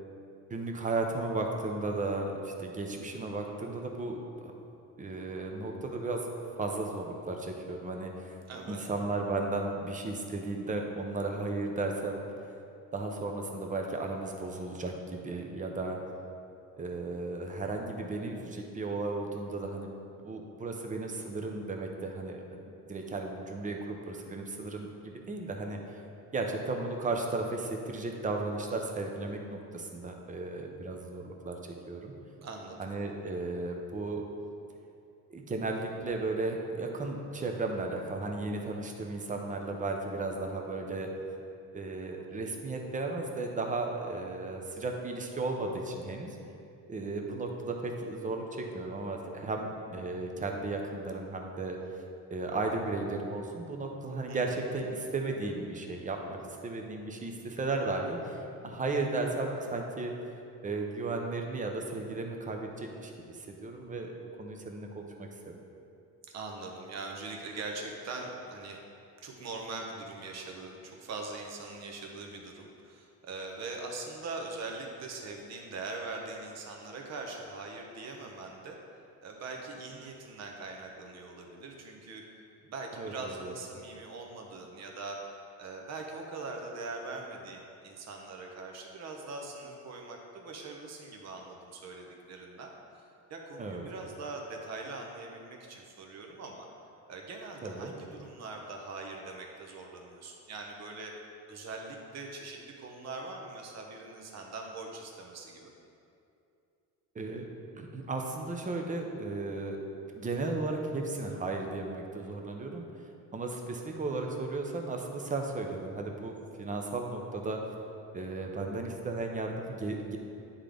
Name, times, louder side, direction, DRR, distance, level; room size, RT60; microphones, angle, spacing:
voice 1, 0.5-4.2 5.0-6.3 6.6-8.4 8.7-12.2 12.9-16.0 16.8-22.6 22.9-25.8 26.3-31.6 31.9-32.1 32.8-34.2 35.3-41.1 41.7-46.4 46.9-51.8 52.3-60.1 60.6-65.6 83.0-83.5 93.6-93.8 97.6-97.9 107.1-107.5 107.8-109.8 110.1-112.9 113.3-117.6 118.1-120.2, right 3 dB, 25° right, 2 dB, 0.7 m, -35 dB
voice 2, 8.5-8.8 32.4-32.8 54.3-54.4 66.3-68.8 69.2-78.8 79.2-82.2 82.6-96.7 97.1-101.1 101.5-105.7, right 3 dB, 50° right, 1 dB, 1.0 m, -42 dB
9.7 x 3.8 x 3.4 m, 2.6 s
cardioid pair, 125°, 34 cm